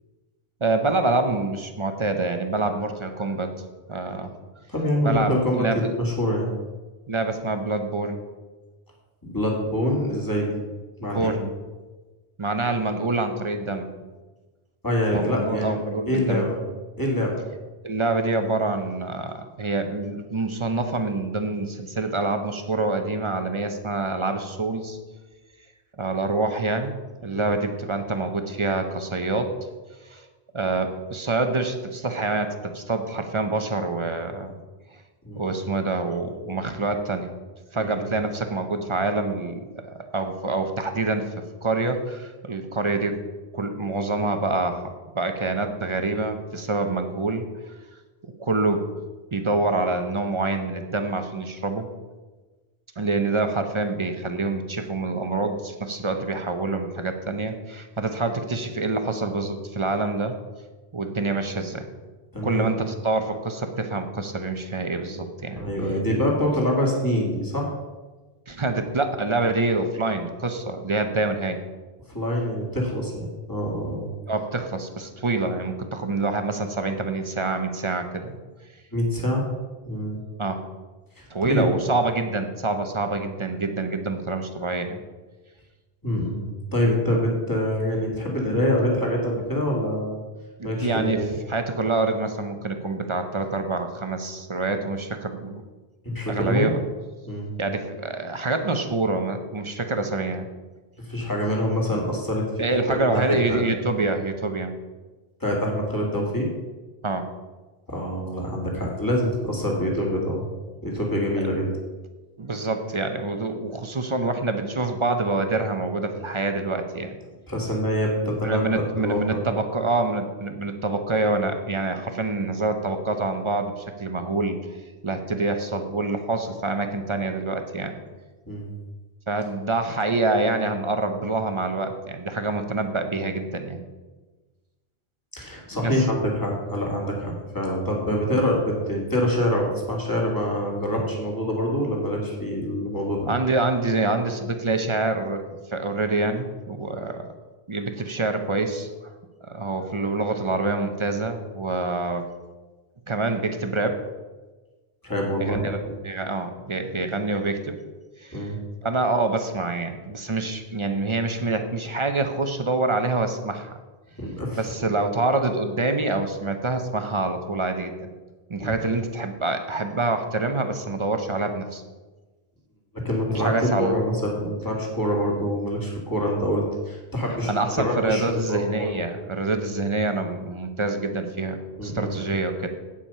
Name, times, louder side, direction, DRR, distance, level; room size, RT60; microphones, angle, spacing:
voice 1, 0.6-3.5 3.9-4.4 5.0-5.9 7.1-8.2 11.0-11.5 12.4-13.9 15.1-16.5 17.8-25.0 26.0-26.9 27.2-29.5 30.0-30.3 30.5-34.6 35.4-37.3 37.7-39.6 40.1-41.3 41.6-43.2 43.5-47.4 48.4-48.8 49.3-51.9 53.0-60.3 60.9-61.9 62.4-65.6 68.5-71.6 74.3-78.4 80.4-80.6 81.3-85.0 90.6-95.6 96.3-96.8 97.6-100.5 102.6-104.7 107.0-107.3 111.4-111.5 112.4-117.2 118.4-124.6 125.0-128.0 129.3-133.8 135.8-136.0 143.3-145.4 145.7-147.3 147.7-149.1 149.4-152.3 153.1-154.0 155.4-155.8 156.0-157.8 158.2-158.5 158.8-163.8 164.6-168.1 168.5-171.8 173.3-174.0 177.5-182.7, right 3 dB, 30° right, 6 dB, 0.8 m, -26 dB
voice 2, 4.7-6.5 9.2-10.6 11.0-11.4 14.8-15.8 16.1-16.6 17.0-17.3 27.4-27.5 35.2-35.5 37.7-38.1 62.3-62.7 65.5-67.7 72.1-74.1 78.9-79.5 79.9-80.2 81.2-81.6 86.0-90.2 90.6-91.3 96.0-96.7 97.3-97.5 101.1-103.6 105.4-106.5 107.9-110.4 110.8-111.7 117.5-119.2 128.5-128.7 135.3-143.3 155.0-156.0 158.3-158.6 164.2-164.6 168.6-168.7 172.9-177.5 177.8-179.0 181.8-182.1, equal, 20° left, -2 dB, 2.1 m, -25 dB
8.7 x 7.5 x 5.5 m, 1.2 s
omnidirectional pair, 1.1 m